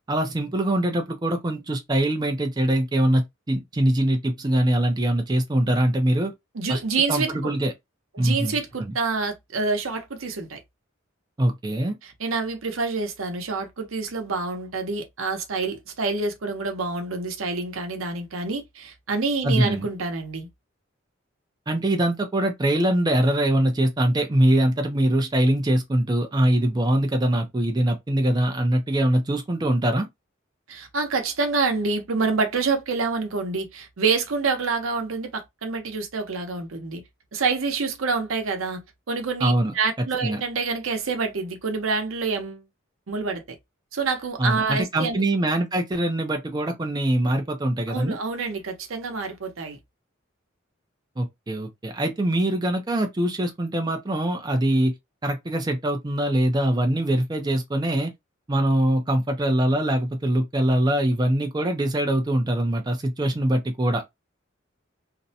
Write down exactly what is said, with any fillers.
అలా సింపుల్‌గా ఉండేటప్పుడు కూడా కొంచెం స్టైల్ మెయింటైన్ చేయడానికి ఏమన్నా చి చిన్ని చిన్ని టిప్స్ గాని అలాంటియేమన్నా చేస్తూ ఉంటారా? అంటే మీరు జు ఫస్ట్ జీన్స్ విత్ కుర్ కంఫర్టబుల్‌గే హుహు. జీన్స్ విత్ చెప్పండి. కుర్తా ఆహ్, షార్ట్ కుర్తీస్ ఉంటాయి. ఓకే. నేనవి ప్రిఫర్ జేస్తాను. షార్ట్ కుర్తీస్‌లో బావుంటది. ఆ స్టైల్ స్టైల్ జేసుకోవడం గూడా బావుంటుంది. స్టైలింగ్ కానీ, దానికి కానీ అని అదేనండి. నేననుకుంటానండి. అంటే ఇదంతా కూడా ట్రైల్ అండ్ ఎర్రర్ ఏమన్నా చేస్తా అంటే మీ అంతట మీరు స్టైలింగ్ చేసుకుంటూ, ఆ! ఇది బావుంది కదా! నాకు ఇది నప్పింది గదా! అన్నట్టుగా ఏమన్నా చూసుకుంటూ ఉంటారా? ఆ! ఖచ్చితంగా అండి. ఇప్పుడు మనం బట్టల షాప్‌కెళ్ళామనుకోండి, వేసుకుంటే ఒకలాగా ఉంటుంది. పక్కన పెట్టి చూస్తే ఒకలాగా ఉంటుంది. సైజ్ ఇష్యూస్ కూడా ఉంటాయి కదా! కొన్ని కొన్ని అవును. బ్రాండ్‌లో ఖచ్చితంగా. ఏంటంటే గనక ఎస్సే పట్టిద్ది. కొన్ని బ్రాండ్‌లో ఎమ్‌లు పడతాయి. సో, నాకు ఆ అవును. అంటే ఎస్సీ కంపెనీ అనేది మ్యానుఫ్యాక్చరర్‌ని బట్టి కూడా కొన్ని మారిపోతూ ఉంటాయి అవును. గదండీ! అవునండి. ఖచ్చితంగా మారిపోతాయి. ఓకే. ఓకే. అయితే మీరు గనక చూజ్ చేసుకుంటే మాత్రం అది కరెక్ట్‌గా సెట్ అవుతుందా? లేదా? అవన్నీ వెరిఫై చేసుకొనే మనం కంఫర్ట్ ఎళ్ళాలా? లేకపోతే లుక్ ఎళ్ళాలా? ఇవన్నీ కూడా డిసైడ్ అవుతూ ఉంటారనమాట. సిట్యుయేషన్‌ని బట్టి కూడా.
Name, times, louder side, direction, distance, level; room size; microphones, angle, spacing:
voice 1, 0.1-6.3 6.7-6.8 7.1-7.7 8.2-8.9 11.4-12.0 19.4-19.9 21.7-30.1 39.4-39.7 40.2-40.4 44.4-48.2 51.2-54.9 55.2-58.1 58.5-64.0, right 1 dB, 20° right, 0.4 m, -23 dB
voice 2, 6.5-7.3 8.1-10.6 12.0-20.5 30.7-37.0 37.3-38.8 39.1-42.7 43.1-43.4 43.9-45.2 47.9-49.8, right 4 dB, 90° right, 0.7 m, -27 dB
2.5 x 2.1 x 2.7 m
head